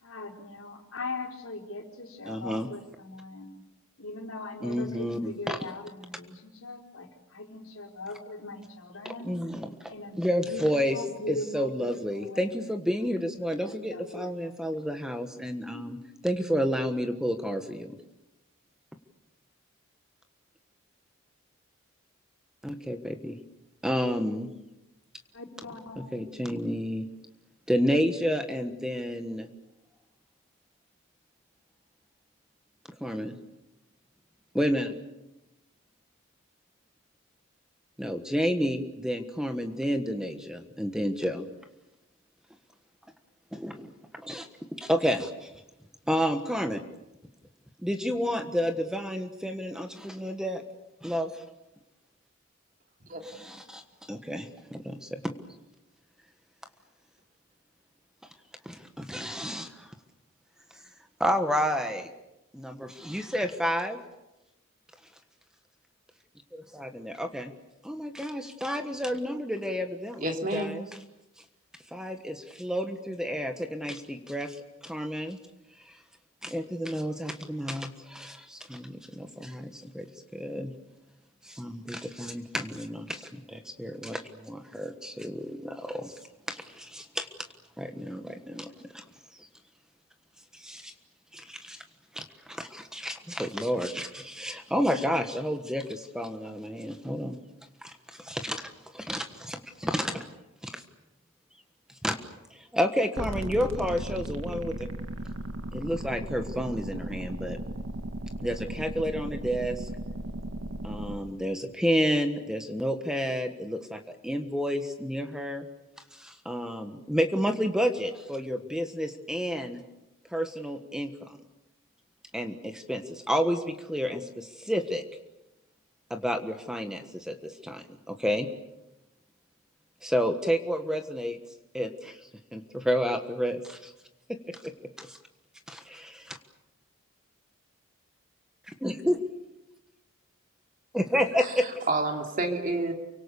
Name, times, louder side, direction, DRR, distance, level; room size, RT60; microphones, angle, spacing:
voice 1, 0.0-3.6 4.0-9.3 9.9-11.7 12.1-12.5 12.8-13.2 13.7-14.3 14.6-14.8 15.7-16.1 25.3-26.3, left 2 dB, 85° left, 2 dB, 4.3 m, -40 dB
voice 2, 2.2-2.7 4.6-5.7 9.0-16.0 16.2-18.0 22.6-23.4 23.8-24.5 26.0-27.1 27.7-29.5 33.0-33.3 34.5-34.9 38.0-41.4 43.5-44.5 44.8-45.5 46.1-46.8 47.8-50.6 51.0-51.4 53.2-53.8 54.1-55.3 58.6-59.9 61.2-62.1 62.5-64.0 66.5-67.5 67.8-70.9 71.9-74.6 74.8-75.4 75.9-76.0 76.4-80.1 80.3-80.7 81.4-86.2 86.5-87.3 87.8-88.7 88.9-89.0 90.5-90.9 91.3-91.8 92.1-97.4 97.8-98.7 98.9-100.2 100.6-100.8 102.0-102.2 102.5-104.7 105.7-107.6 108.4-109.9 110.8-115.6 116.1-119.8 120.3-121.4 122.3-125.0 126.1-128.5 130.0-131.4 131.7-132.2 132.5-133.9 134.3-134.7 135.0-135.2 135.7-136.4 138.7-139.2 140.9-141.7, equal, 5° right, 6 dB, 1.4 m, -30 dB
voice 3, 70.2-70.7 141.4-142.9, right 2 dB, 40° right, 3 dB, 3.0 m, -29 dB
sound 1, 103.2-111.2, right 1 dB, 75° right, 2.5 m, -36 dB
29.0 x 24.5 x 7.0 m, 0.96 s
head